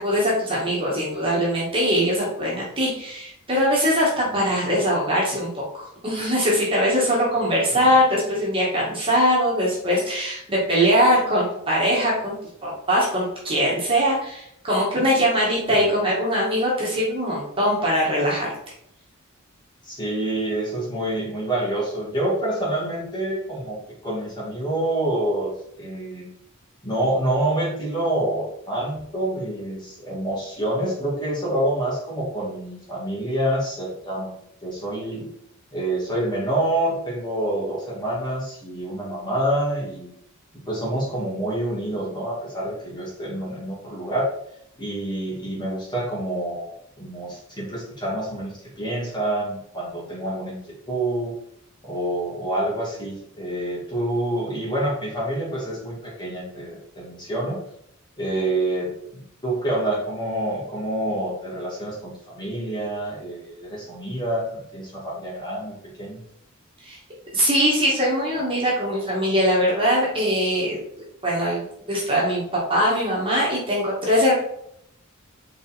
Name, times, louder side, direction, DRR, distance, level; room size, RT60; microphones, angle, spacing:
voice 1, 0.0-12.3 12.6-18.5 66.8-67.0 67.3-70.8 71.2-72.4 72.7-74.3, equal, 25° right, -5 dB, 2.1 m, -21 dB
voice 2, 19.8-25.5 25.8-26.3 26.8-34.3 34.6-35.3 35.7-40.1 40.7-44.3 44.8-50.6 50.9-51.3 51.8-57.6 58.2-66.2, right 1 dB, 20° left, -6 dB, 2.5 m, -27 dB
5.2 x 4.7 x 4.3 m, 0.73 s
head